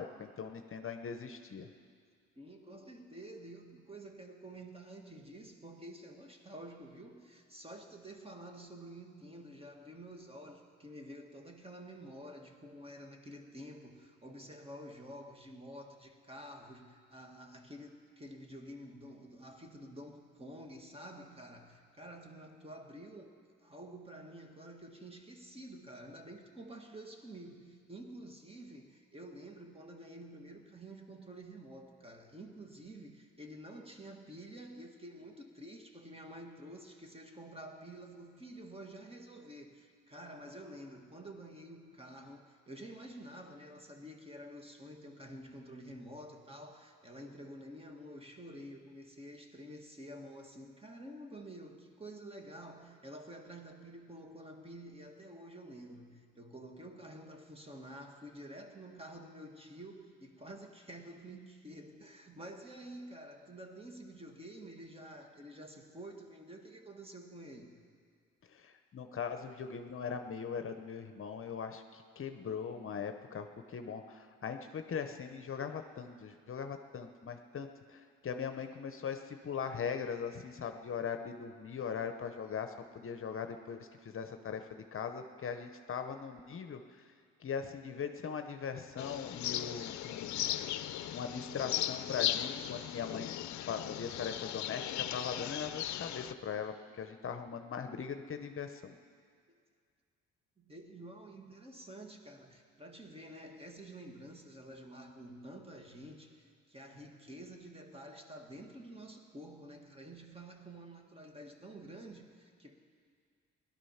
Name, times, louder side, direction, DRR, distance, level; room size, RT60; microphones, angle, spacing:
voice 1, 0.0-1.7 68.5-87.1 87.4-90.5 91.1-93.3 93.7-99.0, left 6 dB, 45° left, 7 dB, 0.9 m, -40 dB
voice 2, 2.3-23.3 23.6-67.8 100.6-112.7, right 1 dB, 20° right, 3 dB, 1.7 m, -50 dB
sound 1, 89.0-96.3, left 12 dB, 70° left, 0.6 m, -37 dB
17.5 x 12.0 x 5.8 m, 2.1 s
cardioid pair, 90°, 30 cm